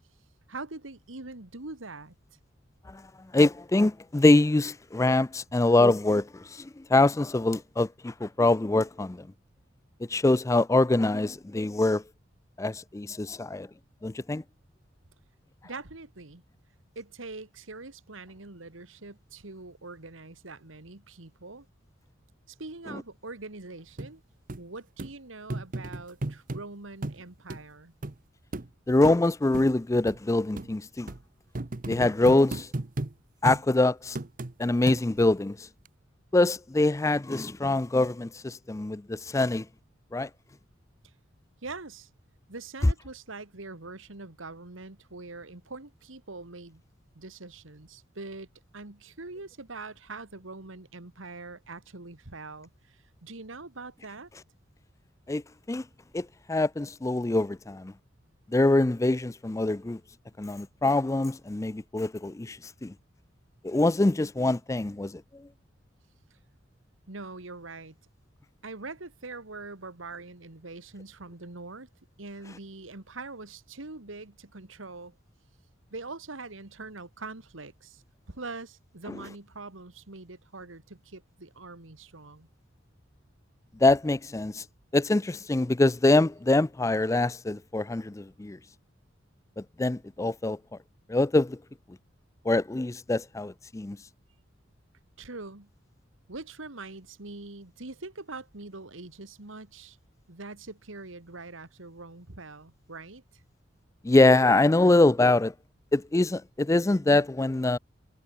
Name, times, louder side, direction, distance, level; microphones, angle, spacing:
voice 1, 0.5-2.2 15.6-16.4 17.0-21.7 22.5-24.2 24.6-27.9 41.6-42.1 42.5-46.8 47.2-48.5 48.7-54.3 67.1-68.0 68.6-71.9 72.2-75.1 75.9-78.0 78.3-82.5 95.2-95.7 96.3-100.0 100.3-103.4, right 3 dB, 90° right, 2.2 m, -43 dB
voice 2, 3.3-9.2 10.1-12.0 12.6-13.7 14.0-14.4 28.9-31.1 31.9-32.7 33.4-34.2 34.6-35.7 36.3-39.6 40.1-40.3 55.3-55.4 55.7-55.8 56.1-57.9 58.5-60.0 60.4-62.9 63.6-65.2 83.8-84.6 84.9-88.6 89.6-90.6 91.1-91.6 92.5-94.0 104.0-105.5 105.9-107.8, left 2 dB, 15° left, 0.4 m, -24 dB
sound 1, 24.0-24.1 24.5-24.6 25.0-25.1 25.5-26.6 27.0-27.2 27.5-27.6 28.0-28.1 28.5-28.7 29.0-29.2 29.5-29.7 30.1-30.2 30.6-30.7 31.1-31.2 31.5-33.1 33.5-33.6 34.2-34.5 34.9-35.3 35.9-36.0, right 2 dB, 45° right, 0.9 m, -34 dB
head